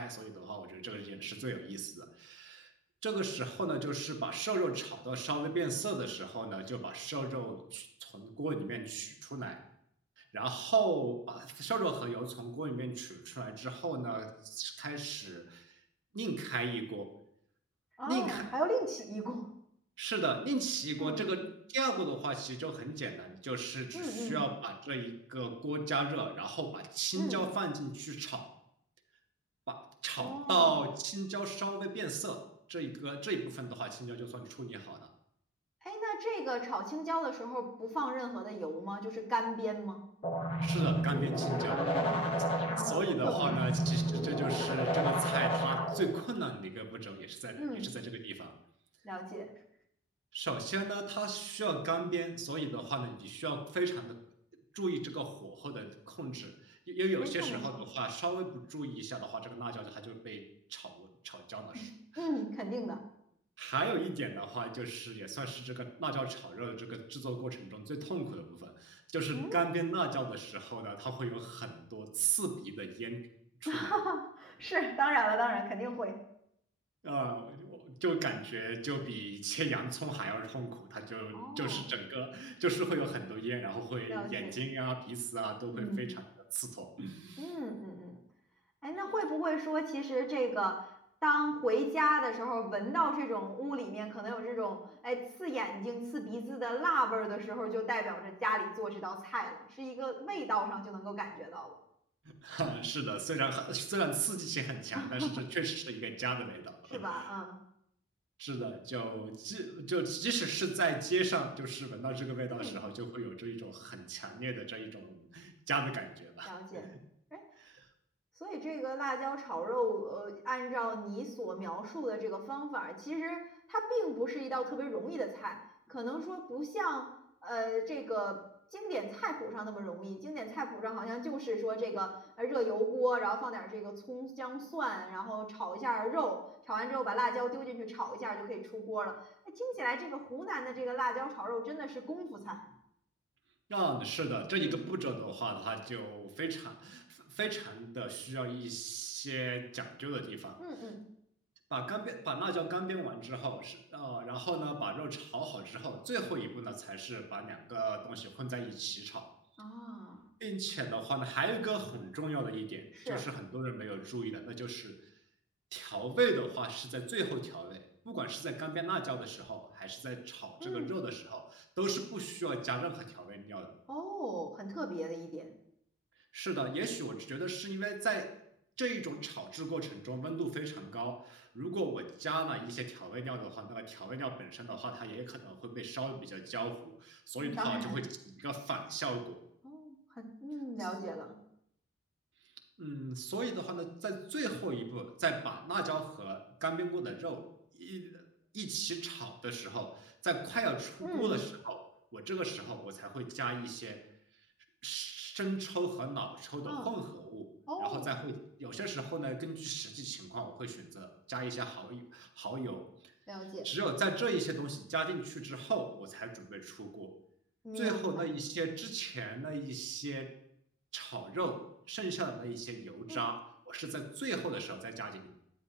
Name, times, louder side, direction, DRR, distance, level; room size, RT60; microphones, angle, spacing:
voice 1, 0.0-2.7 3.0-9.6 10.3-15.6 16.1-17.1 18.0-18.5 20.0-28.4 29.7-29.8 30.0-32.4 32.7-35.1 40.6-41.8 42.8-48.5 50.3-54.2 54.7-60.4 60.7-62.3 63.6-73.2 73.6-73.9 77.0-86.2 86.5-87.6 100.3-100.4 102.2-107.3 108.4-117.0 117.6-117.8 143.7-150.9 151.7-159.2 160.4-164.9 165.7-173.7 176.3-178.3 178.8-189.4 190.8-190.9 192.8-197.4 197.8-198.2 198.5-201.8 202.1-204.0 204.8-207.5 207.8-212.8 213.6-217.1 217.8-220.3 220.9-223.4 223.7-225.3, right 3 dB, 80° right, 4 dB, 1.0 m, -37 dB
voice 2, 18.0-19.5 21.0-21.3 23.9-24.4 27.1-27.4 30.2-30.7 35.8-40.0 41.7-43.6 47.6-47.9 49.0-49.5 57.2-57.6 61.7-63.0 69.3-69.6 73.6-76.2 81.3-81.9 84.1-84.6 85.7-86.1 87.4-88.2 88.8-90.9 91.2-101.7 104.9-105.4 106.9-107.6 109.1-109.2 112.5-112.8 116.4-116.9 117.3-117.4 118.4-125.6 125.9-127.1 127.4-128.4 128.7-136.4 136.7-139.2 139.6-142.6 144.6-144.7 150.6-151.0 159.6-160.3 162.9-163.2 170.6-170.9 173.9-175.5 187.4-188.0 189.6-191.4 201.0-201.4 206.6-206.9 207.7-208.1 213.3-213.7 217.6-218.1 223.1-223.2, right 1 dB, 5° left, -1 dB, 1.3 m, -36 dB
sound 1, 40.2-46.2, equal, 30° left, 0.9 m, -32 dB
9.7 x 9.1 x 2.8 m, 0.71 s
head